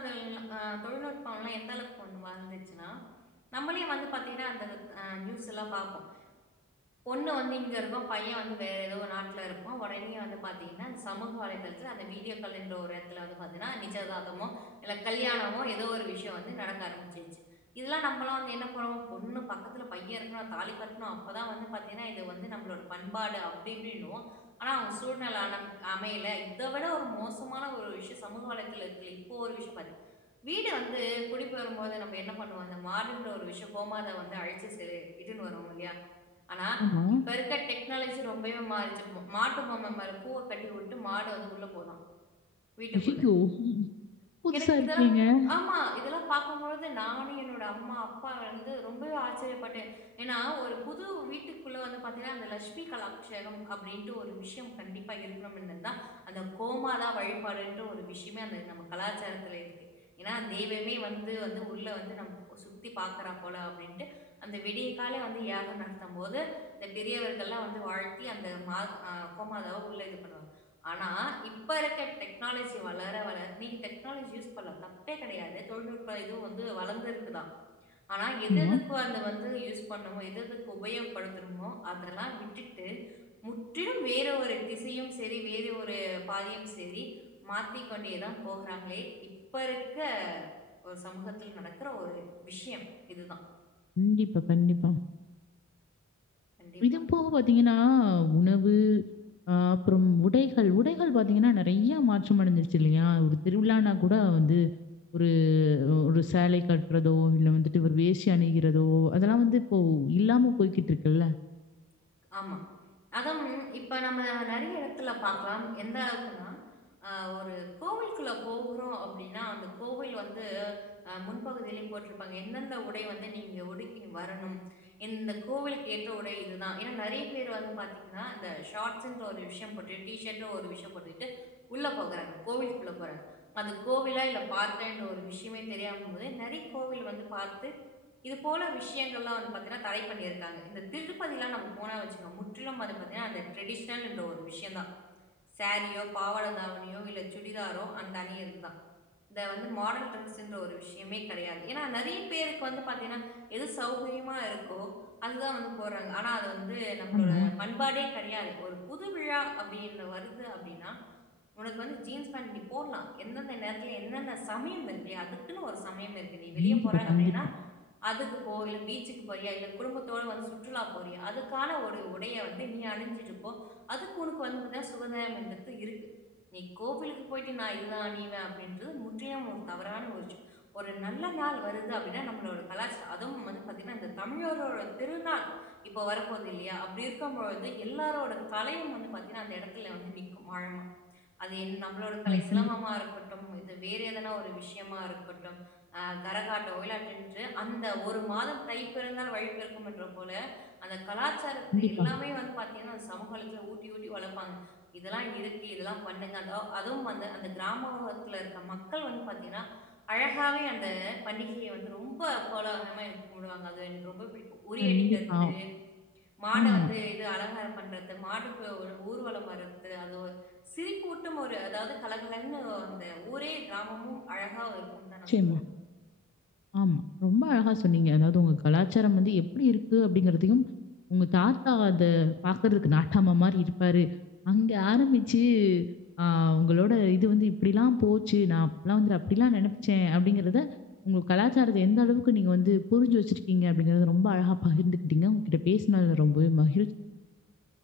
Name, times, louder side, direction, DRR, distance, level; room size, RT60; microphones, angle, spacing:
voice 1, 0.0-3.0 3.5-6.0 7.0-17.3 17.7-24.2 24.6-29.9 30.4-36.0 36.5-36.8 37.3-41.9 42.8-43.2 44.5-45.1 45.4-59.7 60.2-64.1 64.4-70.4 70.8-74.7 75.1-77.5 78.1-83.0 83.4-87.1 87.4-90.5 90.8-92.8 93.1-93.4 96.6-97.1 112.3-112.6 113.1-116.6 117.0-120.7 121.0-131.3 131.7-133.2 133.5-137.7 138.2-144.9 145.6-148.7 149.3-154.9 155.2-161.0 161.6-167.5 168.0-173.6 173.9-175.9 176.5-190.8 191.4-195.6 195.9-209.6 210.1-215.7 216.4-220.3 220.7-225.6, left 1 dB, 10° left, -3 dB, 2.9 m, -37 dB
voice 2, 36.8-37.3 42.9-43.9 44.4-45.5 78.5-78.8 94.0-95.0 96.8-99.0 99.5-104.7 105.1-111.4 157.1-157.5 166.5-167.3 192.3-192.7 201.7-202.1 214.8-215.5 216.5-216.9 225.3-225.6 226.7-230.6 231.1-234.1 234.5-235.9 236.2-240.7 241.1-246.9, left 5 dB, 60° left, 13 dB, 0.4 m, -24 dB
10.0 x 9.1 x 8.0 m, 1.3 s
head